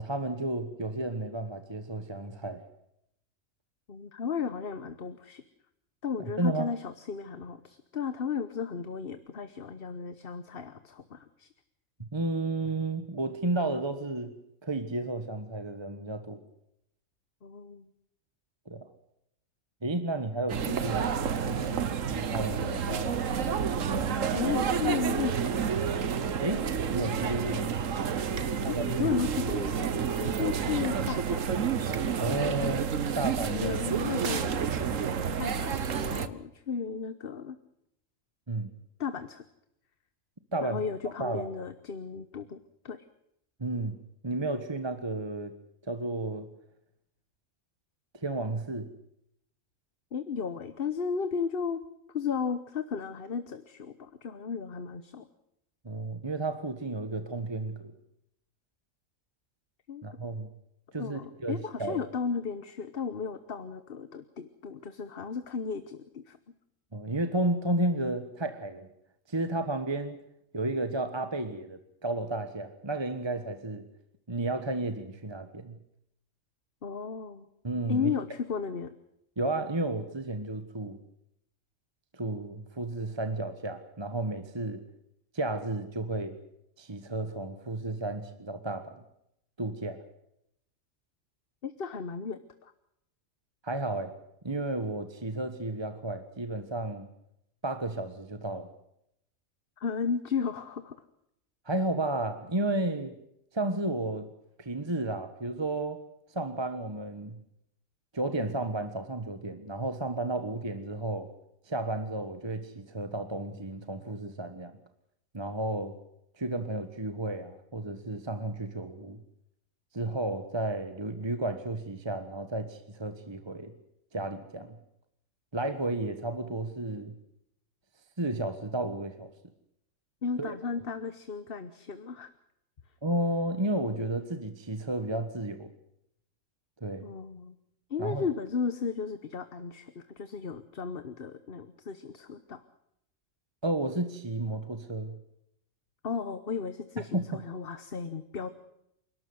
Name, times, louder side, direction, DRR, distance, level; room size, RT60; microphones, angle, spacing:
voice 1, 0.0-2.6 6.4-6.7 12.1-14.3 14.6-16.4 18.7-18.9 19.8-21.2 21.4-23.2 26.4-27.7 28.6-29.1 32.2-34.0 38.5-38.7 40.5-40.8 41.2-41.5 43.6-44.0 44.2-45.5 45.8-46.5 48.1-48.9 55.8-57.9 60.0-60.5 60.9-62.0 66.9-68.9 69.3-70.2 70.5-73.8 74.3-75.8 77.6-78.1 79.4-81.0 82.1-84.8 85.3-86.4 86.8-89.0 89.6-90.0 93.6-94.1 94.4-97.1 97.6-98.7 101.6-103.2 103.5-104.3 104.6-106.0 106.3-107.4 108.1-111.3 111.6-114.7 115.3-115.9 116.4-119.2 119.9-123.7 124.1-124.8 125.5-127.2 128.2-129.3 130.4-130.5 133.0-135.7 136.8-137.1 138.0-138.3 143.6-145.1 147.0-147.2, right 2 dB, 20° right, 9 dB, 1.3 m, -32 dB
voice 2, 3.9-5.4 6.0-11.5 17.4-17.9 24.3-25.5 27.5-27.6 28.3-29.9 30.2-31.4 33.5-37.6 39.0-39.4 40.6-43.0 50.1-51.8 52.1-55.3 59.9-60.0 61.0-66.4 76.8-77.5 77.9-78.9 91.6-92.7 99.8-101.0 130.2-132.3 137.0-137.5 137.9-142.6 146.0-148.5, left 6 dB, 50° left, 11 dB, 1.2 m, -34 dB
sound 1, 20.5-36.3, right 7 dB, 85° right, 1.5 m, -30 dB
28.5 x 12.5 x 9.5 m, 0.78 s
omnidirectional pair, 1.3 m